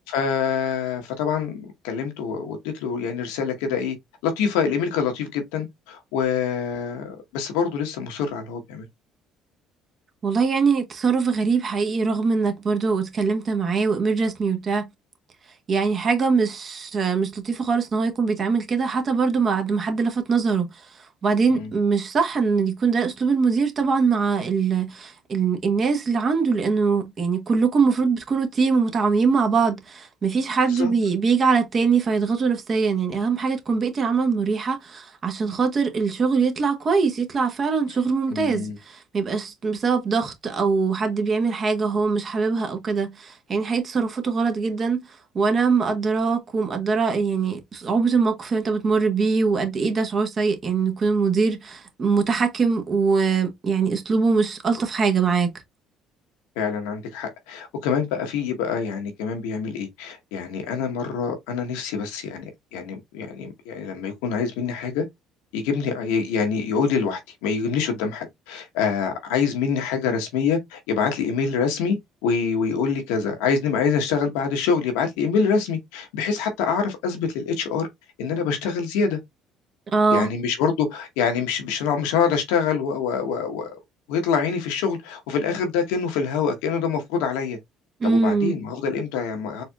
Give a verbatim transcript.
ف فطبعًا كلّمته وادّيت له يعني رسالة كده إيه، لطيفة، الإيميل كان لطيف جدًا و بس برضه لسه مُصِر على اللي هو بيعمله. والله يعني تصرُّف غريب حقيقي رغم إنك برضه اتكلّمت معاه وإيميل رسمي وبتاع، يعني حاجة مش مش لطيفة خالص إن هو يكون بيتعامل كده حتى برضه بعد ما حد لَفَت نظره، وبعدين إمم. مش صح إن يكون ده أسلوب المدير طبعًا مع ال ال الناس اللي عنده، لإنه يعني كلّكم المفروض بتكونوا team ومتعاونين مع بعض، ما فيش حد بالضبط. بي بييجي على التاني فيضغطه نفسيًا، يعني أهم حاجة تكون بيئة العمل مريحة عشان خاطر الشغل يطلع كويس، يطلع فعلًا شغل ممتاز، إمم. ما يبقاش بسبب ضغط أو حد بيعمل حاجة هو مش حاببها أو كده، يعني حقيقي تصرفاته غلط جدًا، وأنا مقدّراك ومقدّرة يعني صعوبة الموقف اللي أنت بتمُر بيه، وقد إيه ده شعور سيء يعني يكون المدير متحكّم ويعني أسلوبه مش ألطف حاجة معاك. فعلًا عندِك حق، وكمان بقى في إيه بقى، يعني كمان بيعمل إيه، يعني أنا مرّة أنا نِفْسي بس يعني يعني يعني يعني لمّا يكون عايز منّي حاجة يجيبني ي يعني يقول لي لوحدي، ما يجيبنيش قدّام حد، آآ عايز منّي حاجة رسمية يبعت لي إيميل رسمي وي ويقول لي كذا، عايز نب عايز أشتغل بعد الشغل يبعت لي إيميل رسمي، بحيث حتى أعرف أثبت للHR إن أنا باشتغل زيادة. آه، يعني مش برضه يعني مش مش هن مش هاقعد أشتغل و و و و ويطلع عيني في الشغل، وفي الآخر ده كأنه في الهوا، كأنه ده مفروض عليّا. طب إمم. وبعدين ما هافضل إمتى يا ما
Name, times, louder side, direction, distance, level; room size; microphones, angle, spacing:
voice 1, 0.1-4.0 4.2-8.8 21.5-21.7 30.7-30.9 38.3-38.8 56.6-65.0 65.5-72.0 72.2-77.9 78.2-79.2 80.1-83.8 84.1-87.6 88.0-89.6, left 6 dB, 85° left, 1.0 m, -25 dB
voice 2, 10.2-14.9 15.7-20.7 21.2-45.0 45.3-55.5 79.9-80.3 88.0-88.5, right 5 dB, 45° right, 1.0 m, -22 dB
4.2 x 2.5 x 2.3 m
supercardioid pair, 75°, 0 cm